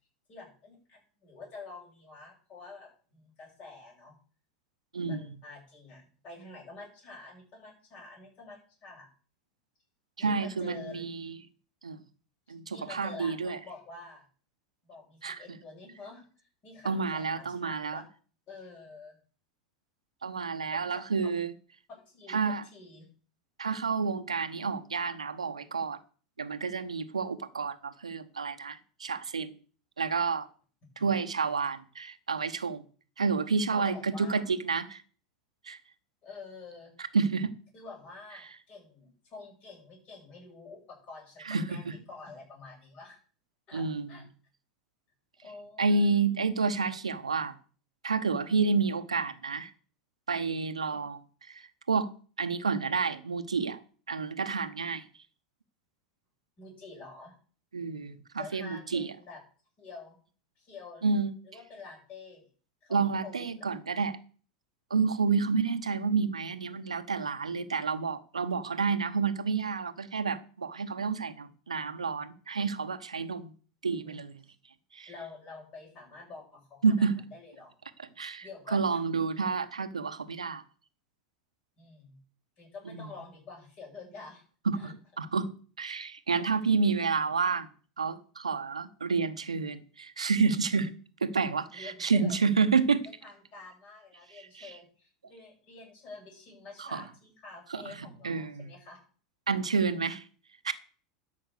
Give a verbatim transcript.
ที่แบบเออหรือว่าจะลองดีวะเพราะว่าแบบกระแสเนาะมันมาจริงอะไปทางไหนก็มัทฉะอันนี้ก็มัทฉะอันนี้ก็มัทฉะใช่คือมันมีเออมันสุขภาพดีด้วยบอกว่าบอกมีสิบเอ็ดตัวนี้เพราะนี่ต้องมาแล้วต้องมาแล้วเออต้องมาแล้วแล้วคือถ้าถ้าเข้าวงการนี้ออกยากนะบอกไว้ก่อนเดี๋ยวมันก็จะมีพวกอุปกรณ์มาเพิ่มอะไรนะฉะเซนแล้วก็ถ้วยชาวานเอาไว้ชงถ้าเกิดว่าพี่ชอบอะไรกระจุกกระจิกนะเออคือแบบว่าเก่งชงเก่งไม่เก่งไม่รู้อุปกรณ์ฉันต้องรู้ไว้ก่อนอะไรประมาณนี้วะอืมไอไอตัวชาเขียวอ่ะถ้าเกิดว่าพี่ได้มีโอกาสนะไปลองพวกอันนี้ก่อนก็ได้มูจิอ่ะอันนั้นก็ทานง่ายมูจิเหรออือคาเฟ่มูจิอ่ะแบบเพียวเพียวหรือว่าเป็นลาเต้ลองลาเต้ก่อนก็ได้เออโควิดเขาไม่แน่ใจว่ามีไหมอันนี้มันแล้วแต่ร้านเลยแต่เราบอกเราบอกเขาได้นะเพราะมันก็ไม่ยากเราก็แค่แบบบอกให้เขาไม่ต้องใส่น้ำน้ำร้อนให้เขาแบบใช้นมตีไปเลยอะไรเงี้ยเราเราไปสามารถบอกกับเขาขนาดนั้นได้เลยหรอเดี๋ยวก็ลองดูถ้าถ้าเกิดว่าเขาไม่ด่าอืมงั้นก็ไม่ต้องลองดีกว่าเสียโดนด่างั้นถ้าพี่มีเวลาว่างเขาขอเรียนเชิญเรียนเชิญแปลกๆว่าเรียนเชิญเป็นทางการมากเลยนะเรียนเชิญเรียนเรียนเชิญไปชิมมัทฉะที่คาเฟ่ของเราใช่ไหมคะอัญเชิญไหม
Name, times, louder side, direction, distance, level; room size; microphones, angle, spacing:
voice 1, 0.3-4.2 5.1-9.1 10.2-11.0 12.7-14.2 14.8-18.0 18.5-19.2 20.7-21.3 21.9-23.1 33.7-34.4 36.2-37.0 37.7-43.2 43.7-44.2 45.4-46.3 50.9-51.0 56.6-57.3 58.4-59.4 59.8-60.2 60.6-61.1 61.4-62.5 62.8-63.6 74.0-74.2 75.1-77.7 78.4-79.1 81.8-82.2 82.6-84.4 84.8-84.9 91.7-92.4 93.2-99.0, left 3 dB, 40° left, 7.4 m, -48 dB
voice 2, 4.9-5.3 10.2-11.3 11.8-12.0 12.5-13.6 15.2-15.4 16.8-18.0 20.2-21.5 22.3-22.6 23.6-26.0 26.4-29.5 30.0-30.5 31.0-32.8 33.2-35.0 35.6-35.8 37.1-37.5 41.4-42.0 43.7-44.1 45.8-47.5 48.0-49.7 50.3-52.1 52.4-53.8 54.1-55.0 57.7-59.1 61.0-61.3 62.9-64.2 64.9-73.5 73.8-74.4 74.9-75.1 76.8-77.2 78.0-80.6 82.9-83.1 84.7-85.5 85.8-87.7 88.0-90.9 91.2-93.1 94.4-94.7 96.8-97.0 97.7-98.7 99.5-100.2 100.6-100.7, right 5 dB, 90° right, 1.0 m, -29 dB
12.5 x 5.7 x 6.5 m
hypercardioid pair, 85°, 3 cm